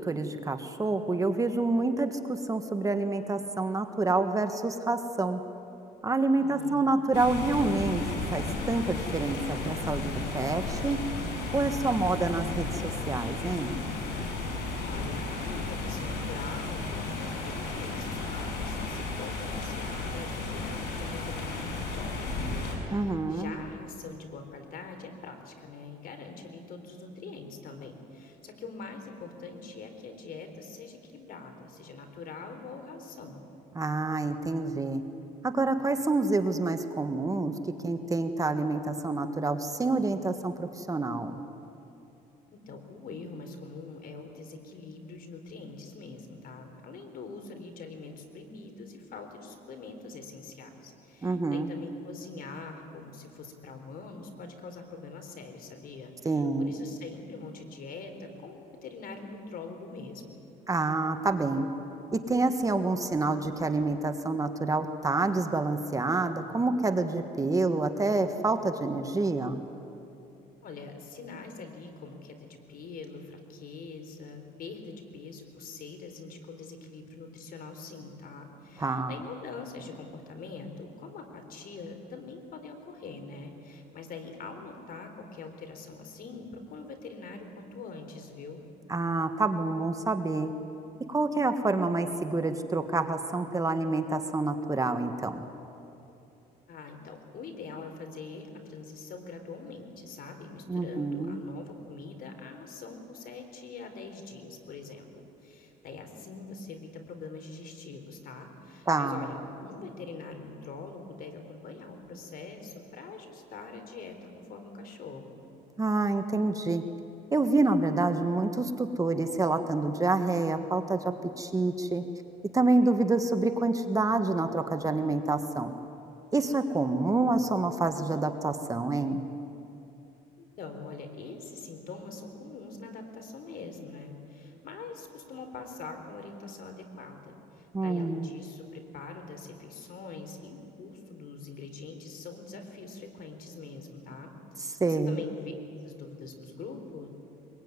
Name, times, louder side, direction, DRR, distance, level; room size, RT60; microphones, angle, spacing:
voice 1, 0.0-5.4 6.0-9.4 9.6-11.0 11.5-13.8 22.9-23.5 33.7-35.0 35.4-37.5 37.8-41.4 51.2-51.7 56.2-56.7 60.7-61.7 62.1-69.6 78.8-79.2 88.9-90.5 91.1-95.4 100.7-101.4 108.9-109.3 115.8-116.8 117.3-122.0 122.5-125.7 126.3-129.2 137.7-138.3 144.8-145.2, right 3 dB, 20° right, 7 dB, 1.4 m, -28 dB
voice 2, 6.4-6.9 14.8-33.4 42.5-60.4 70.6-88.6 96.7-115.2 130.4-144.3 144.7-145.5 145.8-147.1, left 4 dB, 60° left, 6 dB, 4.0 m, -43 dB
sound 1, 7.1-22.8, left 3 dB, 80° left, 6.5 m, -34 dB
23.5 x 22.0 x 9.7 m, 2.9 s
cardioid pair, 110°, 17 cm